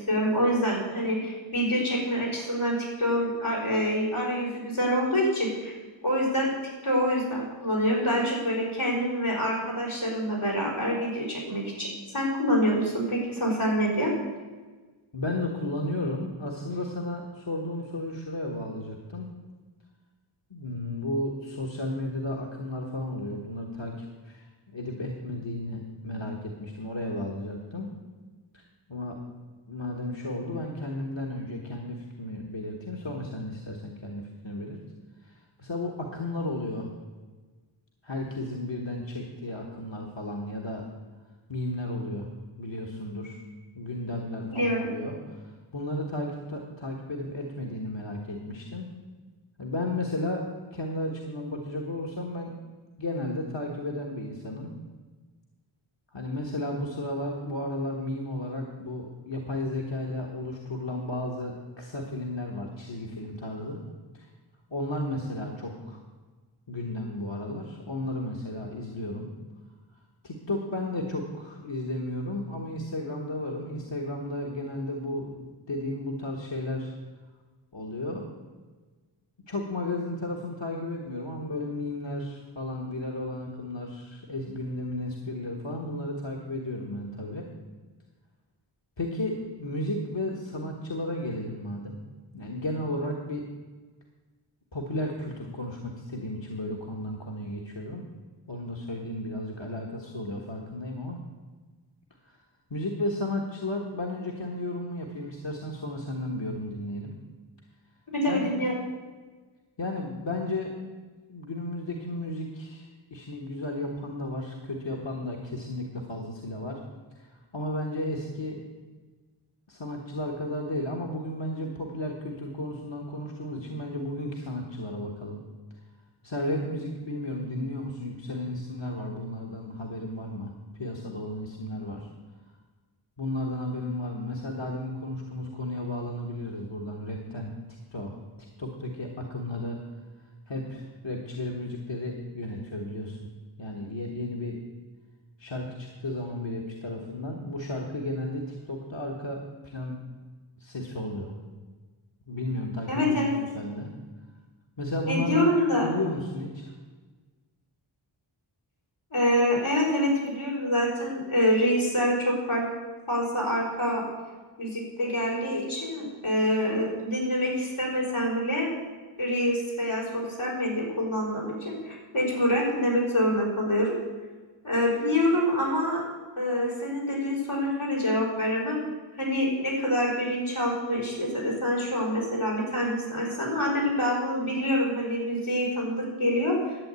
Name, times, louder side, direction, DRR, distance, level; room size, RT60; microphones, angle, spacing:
voice 1, 0.1-5.7 6.0-6.5 6.8-14.1 44.5-44.8 108.1-108.7 152.9-153.4 155.1-155.9 159.1-162.6 163.1-164.0 164.6-168.7 169.2-174.0 174.6-176.0 176.4-178.9 179.1-186.8, equal, 85° left, -4 dB, 4.8 m, -26 dB
voice 2, 15.1-19.3 20.5-27.9 28.5-28.6 28.9-29.2 29.7-34.8 35.2-36.9 38.0-40.9 41.5-42.3 42.6-43.4 43.7-48.9 49.6-50.4 50.7-52.5 53.0-54.7 56.1-63.8 64.1-64.3 64.7-66.0 66.7-69.3 70.2-76.9 77.7-78.3 79.5-87.4 89.0-92.0 92.3-93.5 94.7-98.0 98.5-101.2 102.2-102.4 102.7-107.1 108.2-108.5 109.8-110.7 111.3-116.8 117.1-118.6 119.7-125.4 126.2-132.1 133.2-137.5 137.9-138.1 138.6-139.8 140.5-143.3 143.6-144.6 145.4-150.0 150.6-151.3 152.3-153.9 154.8-156.7, left 1 dB, 65° left, -1 dB, 1.6 m, -33 dB
11.5 x 8.5 x 8.2 m, 1.4 s
wide cardioid pair, 45°, 48 cm